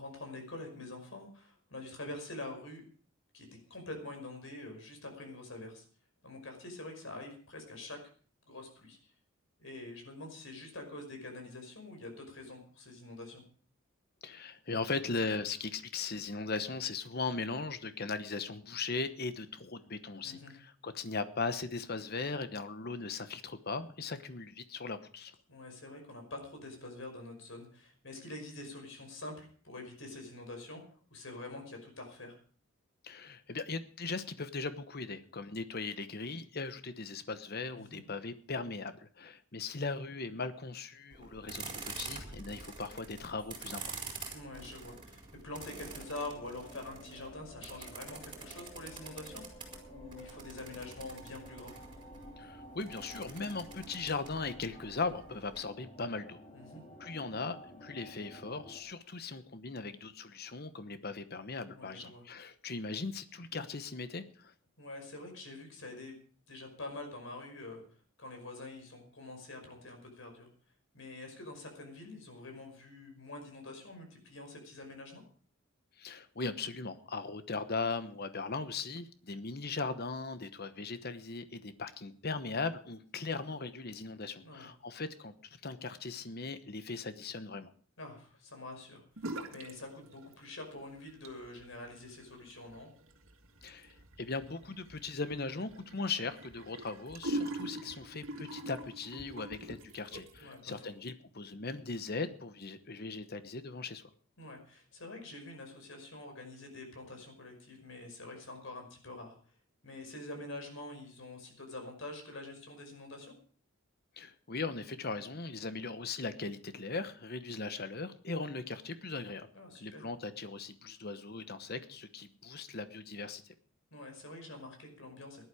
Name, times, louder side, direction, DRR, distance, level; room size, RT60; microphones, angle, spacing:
voice 1, 0.0-2.8 3.3-5.8 6.2-8.0 8.5-9.0 9.6-13.4 20.2-20.5 25.5-30.8 31.1-32.4 37.8-38.0 44.3-49.6 49.9-51.7 56.5-56.8 61.8-62.2 64.8-66.1 66.5-67.8 68.2-70.5 70.9-75.2 84.4-84.7 88.0-89.0 89.5-92.9 100.4-100.9 104.4-109.3 109.8-113.3 119.5-120.1 123.9-125.4, left 2 dB, 65° left, 4 dB, 5.5 m, -46 dB
voice 2, 14.2-25.3 33.0-43.9 52.4-56.4 56.7-64.5 76.0-87.7 93.6-104.1 114.2-119.5 119.8-123.4, left 4 dB, 50° left, 11 dB, 1.1 m, -39 dB
sound 1, 41.1-55.6, right 4 dB, 25° right, 4.1 m, -47 dB
sound 2, 45.6-58.8, equal, 30° left, 2.6 m, -53 dB
sound 3, 89.2-89.8 90.0-90.7 91.1-100.5, right 1 dB, 75° right, 1.9 m, -43 dB
17.5 x 11.5 x 5.0 m, 0.42 s
head